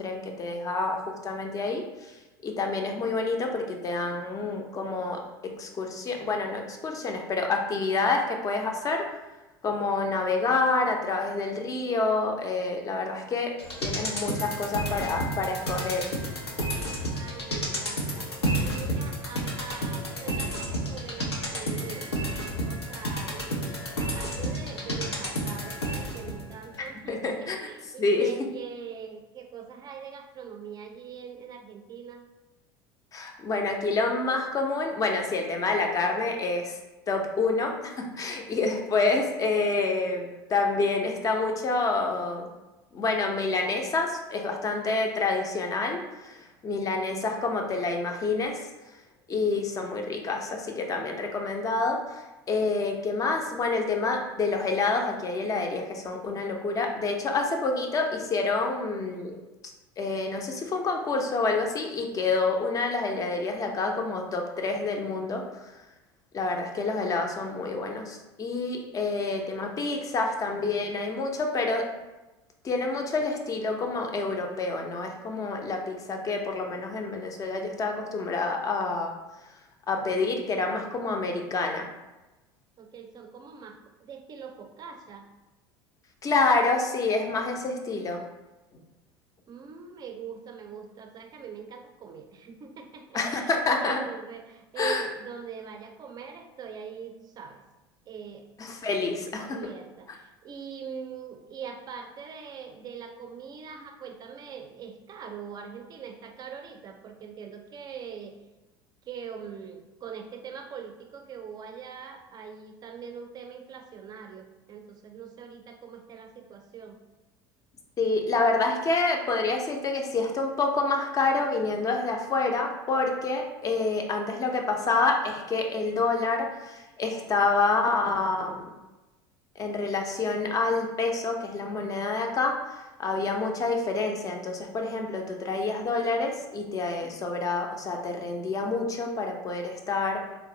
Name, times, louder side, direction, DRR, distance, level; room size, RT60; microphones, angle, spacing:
voice 1, 0.0-2.2 2.4-9.0 9.6-13.5 13.8-16.1 27.1-28.3 33.1-36.8 37.1-42.5 42.9-48.7 49.3-59.4 60.0-65.7 66.3-71.9 72.6-79.1 79.9-81.9 86.2-88.2 93.1-94.0 94.8-95.0 98.6-99.6 118.0-128.6 129.6-140.4, left 3 dB, 25° left, 3 dB, 0.5 m, -28 dB
sound 1, 13.6-26.4 26.7-26.8, equal, 90° left, 0.5 m, -31 dB
voice 2, 17.1-22.1 22.6-23.5 23.8-32.2 38.3-38.5 47.4-47.8 49.4-49.7 69.0-69.2 69.4-70.0 82.8-85.3 89.5-97.6 98.1-98.5 99.4-108.4 109.0-117.0, right 6 dB, 30° right, 5 dB, 0.4 m, -42 dB
3.7 x 2.1 x 2.7 m, 1.1 s
figure-of-eight pair, 70°, 13 cm